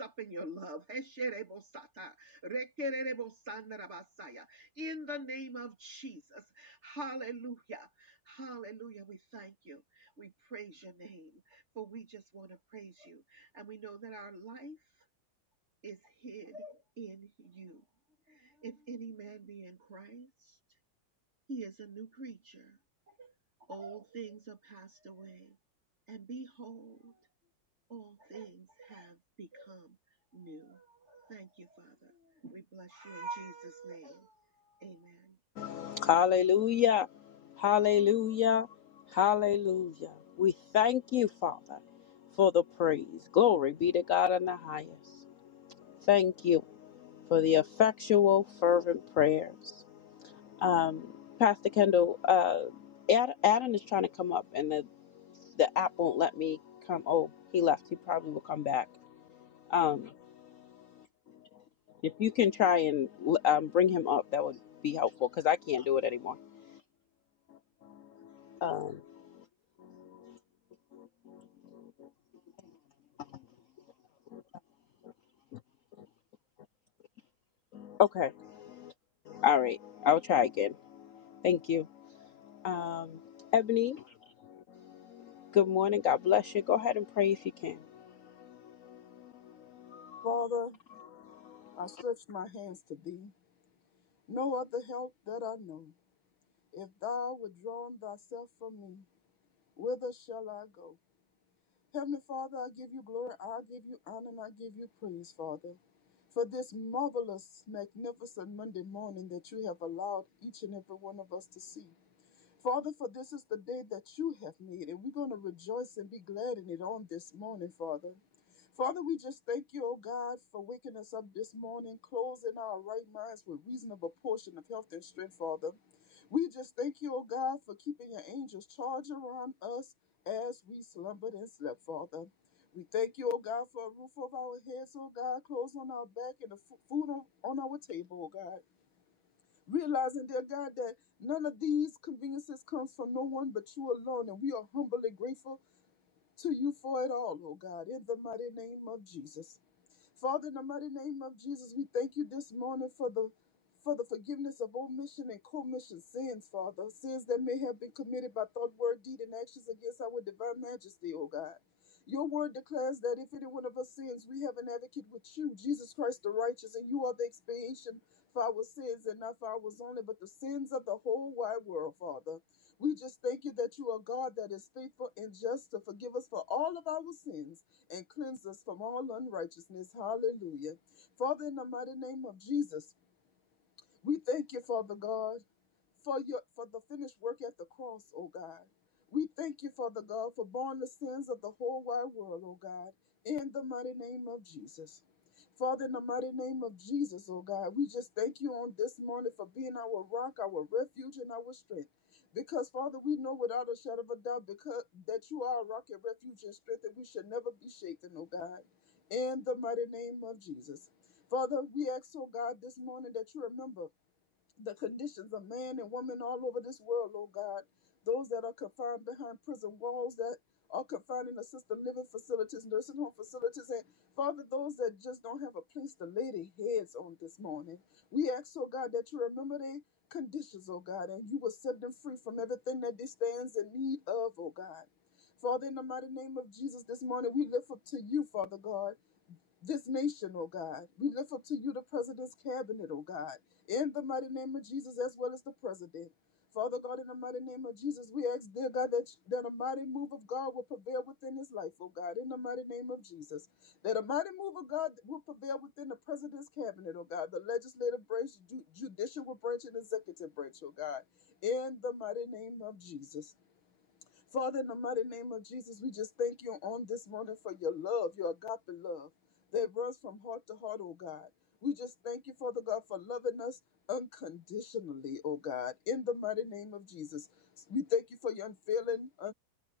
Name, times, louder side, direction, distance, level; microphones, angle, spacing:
voice 1, 0.0-14.8 15.8-17.8 18.3-20.6 21.5-22.8 23.1-23.3 23.7-25.6 26.1-27.3 27.9-30.0 30.3-35.4, right 2 dB, 35° right, 3.3 m, -44 dB
voice 2, 35.6-38.7 39.1-41.8 42.4-45.3 45.9-54.9 55.3-58.9 59.7-60.1 62.0-66.7 68.2-69.2 70.0-70.3 70.9-71.4 77.7-78.9 79.3-83.1 83.5-84.0 84.5-88.1 88.4-89.3 89.6-90.3 91.2-91.8, left 9 dB, 60° left, 0.9 m, -29 dB
voice 3, 90.2-90.8 91.8-93.3 94.3-95.9 96.7-99.0 99.8-101.0 101.9-105.8 106.4-111.9 112.6-118.2 118.8-125.8 126.1-129.9 130.3-132.3 132.7-136.6 136.9-138.6 139.7-145.6 146.4-149.5 150.2-153.3 153.9-161.6 162.1-168.0 168.3-172.4 172.8-177.6 177.9-180.8 181.2-182.9 184.0-185.4 186.0-188.7 189.1-192.9 193.3-195.0 195.6-201.9 202.3-208.6 209.1-210.8 211.3-213.9 214.6-217.6 218.1-220.4 220.7-223.8 224.2-227.8 228.1-229.8 230.1-234.9 235.4-239.0 239.3-243.4 243.7-246.1 246.5-261.0 261.4-263.3 264.3-269.1 269.5-271.3 271.6-273.6 273.9-277.3 277.7-279.3, left 6 dB, 90° left, 2.5 m, -37 dB
omnidirectional pair, 2.1 m